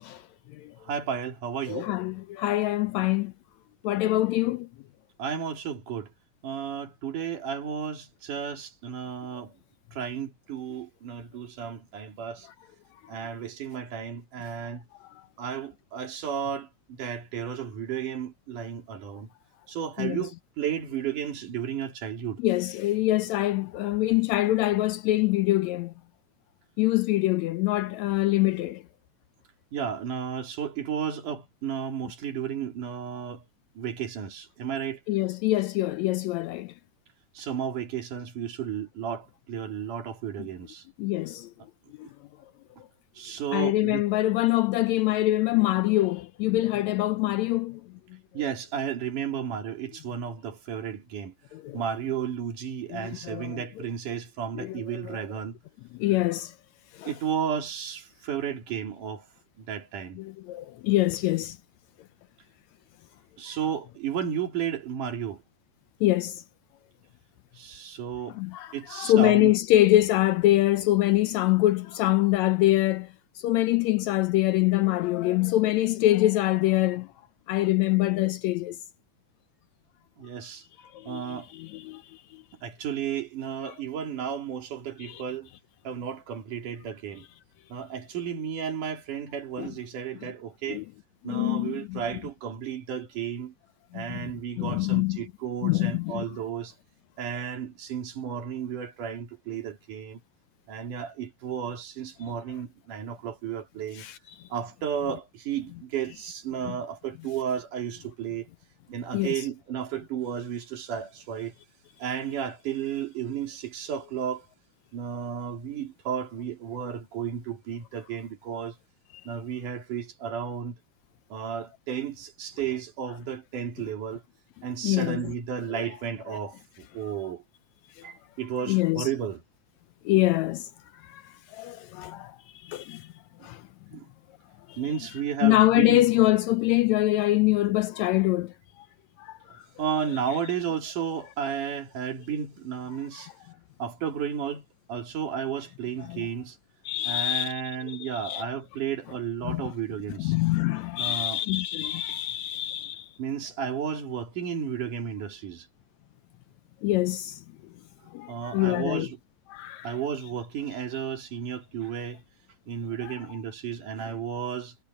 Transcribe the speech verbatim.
Hi Payal, how are you? Hi, hi, I'm fine. What about you? I am also good. Uh, today I was just you know, trying to you know, do some time pass and wasting my time, and I I saw that there was a video game lying around. So have you Yes. played video games during your childhood? Yes, uh, yes. I um, in childhood I was playing video game, use video game, not uh, limited. Yeah, no, so it was uh, no, mostly during no, vacations. Am I right? Yes, yes, you are. Yes, you are right. Summer vacations, we used to lot play a lot of video games. Yes, I So remember one of the game. I remember Mario. You will heard about Mario? yes, I remember Mario. It's one of the favorite game. Mario, Luigi, and saving that princess from the evil dragon. Yes, It was favorite game of that time. yes, yes, So even you played Mario. yes. So it's So many sound stages are there. So many sound good sound are there. So many things are there in the Mario game. So many stages are there. I remember the stages. yes. Uh, Actually, no, even now, most of the people have not completed the game. Uh, actually, me and my friend had once decided that okay, now we will try to complete the game, and we got some cheat codes and all those. And since morning, we were trying to play the game, and yeah, it was since morning nine o'clock we were playing. After he gets uh, after two hours, I used to play. Then Yes. again, and after two hours, we used to si- swipe, and yeah, till evening six o'clock uh, we thought we were going to beat the game because now we had reached around uh, tenth stage of the tenth level, and Yes. suddenly the light went off. Oh, it was Yes. horrible. Yes. Means we have been Nowadays, you also play uh, in your bus childhood. uh, nowadays also I had been uh, means after growing up also I was playing games, and yeah, I have played a lot of video games. uh, Means I was working in video game industries. Yes, uh, i you are was right. I was working as a senior Q A in video game industries, and I was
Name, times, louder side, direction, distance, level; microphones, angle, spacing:
voice 1, 0.8-1.9 5.2-6.1 6.4-9.5 9.9-12.5 13.1-14.8 15.4-19.3 19.7-22.4 29.7-33.4 33.8-35.0 37.3-40.9 43.2-44.0 48.3-51.3 51.7-55.6 57.1-59.3 59.6-60.2 63.4-65.4 67.5-68.4 68.7-69.5 80.2-80.7 81.1-81.5 82.6-85.5 85.8-87.3 87.7-90.8 91.2-93.5 93.9-96.7 97.2-100.2 100.7-104.1 104.5-108.5 108.9-111.5 112.0-114.5 114.9-118.8 119.3-120.8 121.3-124.2 124.6-127.4 128.0-129.4 133.4-133.5 133.9-134.1 134.8-136.0 139.8-143.3 143.8-144.6 144.9-146.6 147.1-150.4 151.0-151.4 153.2-155.7 158.3-159.2 159.8-162.2 162.7-164.8, right 8 dB, 85° right, 4.3 m, -33 dB
voice 2, 1.7-3.3 3.8-4.7 15.0-15.2 20.0-20.3 22.4-25.9 26.8-28.8 35.1-36.7 40.4-40.5 41.0-41.5 42.0-42.1 43.5-47.8 51.5-51.8 52.9-53.6 54.5-55.2 55.9-56.5 56.9-57.1 60.2-61.6 66.0-66.4 68.3-77.1 77.5-78.8 80.9-82.0 85.0-85.2 89.6-89.7 90.7-90.8 91.2-92.0 93.9-94.3 94.6-95.2 95.6-96.2 104.0-104.2 106.6-106.7 109.1-109.3 124.8-125.2 128.7-129.1 130.0-130.7 131.0-133.1 133.4-133.6 134.7-134.8 135.4-138.5 139.2-139.6 143.2-143.3 146.1-146.2 146.8-147.6 147.9-148.5 149.4-149.6 150.2-153.1 156.8-157.4 158.1-159.1 159.5-160.0 163.0-163.1, left 16 dB, 80° left, 1.7 m, -25 dB
omnidirectional pair, 3.5 m